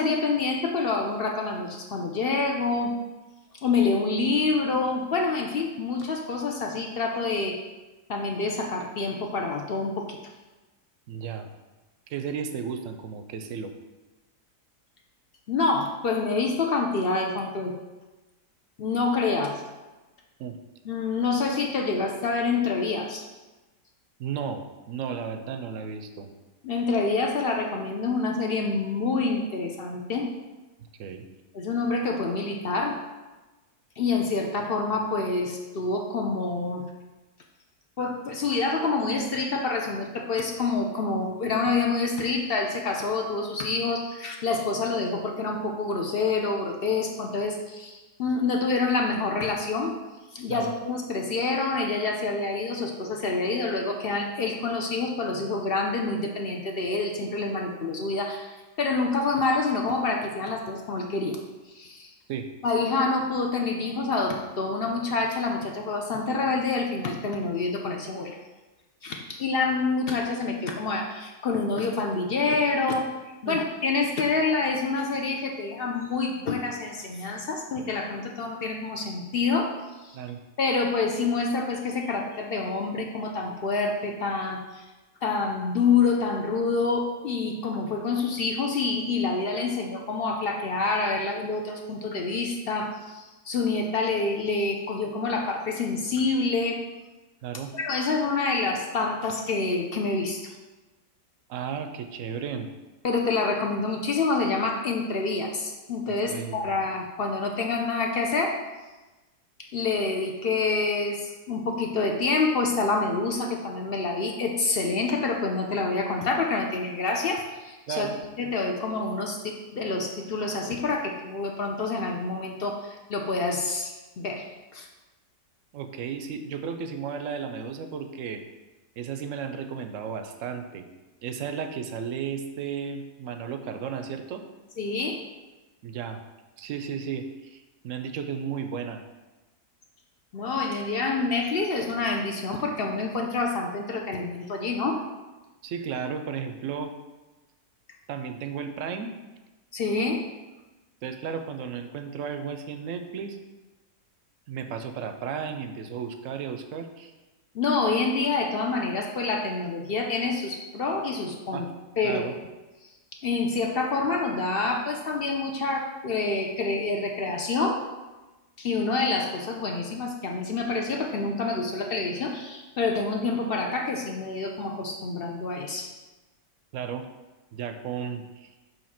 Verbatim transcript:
Sería pendiente, pues lo hago un rato en las noches cuando llego, o me leo un libro, bueno, en fin, muchas cosas así, trato de también de sacar tiempo para todo un poquito. Ya. ¿Qué series te gustan? Como qué celo. No, pues me he visto cantidades, aunque no creas. Mm. Mm, No sé si te llegaste a ver Entrevías. No, no, la verdad no la he visto. Entrevías se la recomiendo, es una serie muy interesante. Ok. Es un hombre que fue militar y en cierta forma pues tuvo como, pues, pues, su vida fue como muy estricta, para resumirte, pues como, como era una vida muy estricta. Él se casó, tuvo sus hijos, la esposa lo dejó porque era un poco grosero, grotesco, entonces mm, no tuvieron la mejor relación. Ya sus Claro. hijos crecieron, ella ya se había ido, su esposa se había ido, luego quedan él con los hijos, pues los hijos grandes, muy dependientes de él, él siempre les manipuló su vida, pero nunca fue malo, sino como para que sean las cosas como él quería. Sí. La hija no pudo tener hijos, adoptó una muchacha, la muchacha fue bastante rebelde y al final terminó viviendo con ese abuelo. Y la muchacha se metió como a- con un novio pandillero. Bueno, tienes que verla, es una serie que te deja muy buenas enseñanzas, y te la cuento todo, no tiene como sentido. Claro. Pero pues sí muestra pues que ese carácter de hombre como tan fuerte, tan, tan duro, tan rudo, y como fue con sus hijos, y, y la vida le enseñó como a flaquear, a ver la- los otros puntos de vista. Su nieta le, le cogió como la parte sensible. Claro. Bueno, esa es una de las tantas que, que me he visto. Ah, qué chévere. Pero te la recomiendo muchísimo, se llama Entrevías. Ok. Entonces, para cuando no tengas nada que hacer, le dediques un poquito de tiempo. Está La Medusa, que también me la vi, excelente, pero pues no te la voy a contar porque no tiene gracia. Claro. Solamente te doy como unos tips de los títulos así para que tú de pronto en algún momento lo puedas ver. Ok, sí, yo creo que sí me voy a ver la de la medusa porque esa sí me la han recomendado bastante. Esa es la que sale este Manolo Cardona, ¿cierto? ¿Sí? Ya, sí, sí, sí. Me han dicho que es muy buena. No, hoy en día Netflix es una bendición porque uno encuentra bastante entretenimiento allí, ¿no? Sí, claro, por ejemplo, también tengo el Prime. Sí. Entonces, claro, cuando no encuentro algo así en Netflix, me paso para Prime y empiezo a buscar y a buscar. No, hoy en día de todas maneras pues la tecnología tiene sus pros y sus contras, Ah, pero claro, en cierta forma nos da pues también mucha eh, cre- eh, recreación, y una de las cosas buenísimas que a mí sí me pareció, porque nunca me gustó la televisión, pero tengo un tiempo para acá que sí me he ido como acostumbrando a eso. claro, ya con,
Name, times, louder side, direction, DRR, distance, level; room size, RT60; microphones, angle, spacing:
voice 1, 0.0-2.9 3.6-7.6 8.1-10.2 15.5-17.8 18.8-19.6 20.8-23.3 26.6-30.3 31.5-33.0 34.0-36.9 38.0-50.0 50.3-61.4 61.7-62.1 62.6-68.4 69.0-73.1 73.4-79.7 80.0-80.2 80.6-84.8 85.2-96.8 97.7-100.5 103.0-108.5 109.6-118.1 118.4-124.5 124.7-124.9 134.8-135.2 140.3-145.0 149.7-150.2 157.5-161.7 162.0-162.2 163.2-167.8 168.6-175.9, left 3 dB, 65° left, 2 dB, 0.5 m, -27 dB
voice 2, 11.1-11.5 12.1-13.7 20.4-20.6 24.2-26.3 31.0-31.2 50.5-50.7 62.3-62.5 73.5-73.6 80.1-80.4 97.4-97.7 101.5-102.7 106.2-106.6 117.9-118.1 125.7-128.4 129.0-130.9 131.2-134.4 135.8-136.2 136.6-139.0 145.6-146.9 148.1-149.1 151.0-153.4 154.5-157.1 161.5-161.7 162.0-162.3 176.7-177.1 177.5-178.5, right 7 dB, 65° right, 7 dB, 0.8 m, -34 dB
7.1 x 3.1 x 5.8 m, 1.1 s
omnidirectional pair, 1.8 m